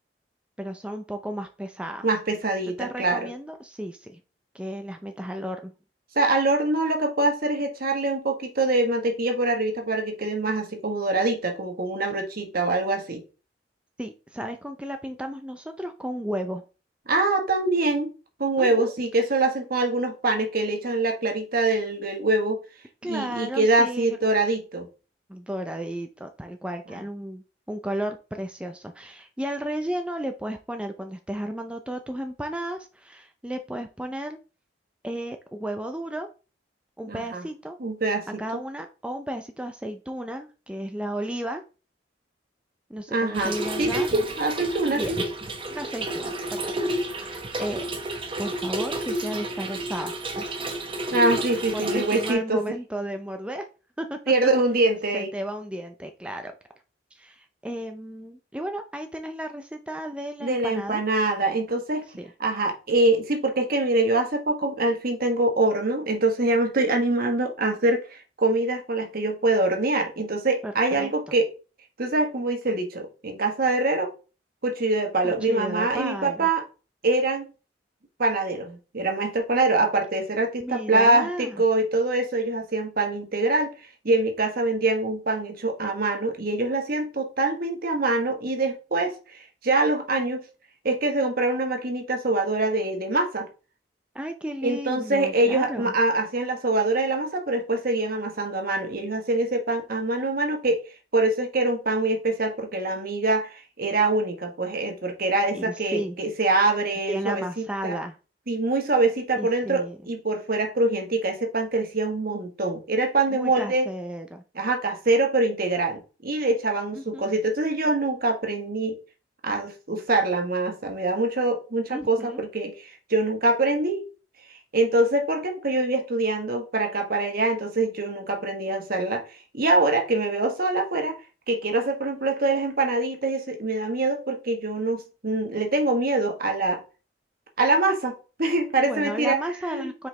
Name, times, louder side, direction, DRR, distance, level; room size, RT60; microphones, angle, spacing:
voice 1, 0.6-2.1 2.8-4.2 4.5-5.7 14.0-16.6 18.6-18.9 23.0-24.2 25.3-34.4 35.0-36.3 37.0-37.8 38.4-41.6 42.9-44.1 44.9-45.1 45.7-46.8 47.1-47.8 48.4-50.7 51.7-53.7 54.0-54.5 55.1-56.5 57.1-61.0 62.2-62.3 70.6-71.3 75.2-76.5 80.6-81.6 94.1-95.9 105.5-106.2 107.1-108.2 109.4-110.0 113.3-114.4 116.9-117.3 121.9-122.4 138.8-140.1, right 1 dB, 5° right, 5 dB, 0.5 m, -33 dB
voice 2, 2.0-3.3 6.1-13.2 17.1-18.1 18.4-22.6 23.0-24.9 37.1-37.4 37.8-38.2 43.1-45.2 51.1-52.6 54.3-55.3 60.4-62.0 62.4-71.5 72.0-74.1 74.6-76.6 77.0-77.5 78.2-83.7 84.0-90.4 90.8-93.5 94.6-100.8 101.1-107.9 108.5-113.9 114.5-119.0 119.4-124.0 124.7-131.1 131.5-136.8 137.6-139.4 139.7-139.8, right 2 dB, 55° right, 3 dB, 1.4 m, -24 dB
Trickle dribble / Fill (with liquid), 43.3-52.3, right 1 dB, 30° right, 0.9 m, -31 dB
6.3 x 4.9 x 3.2 m, 0.33 s
head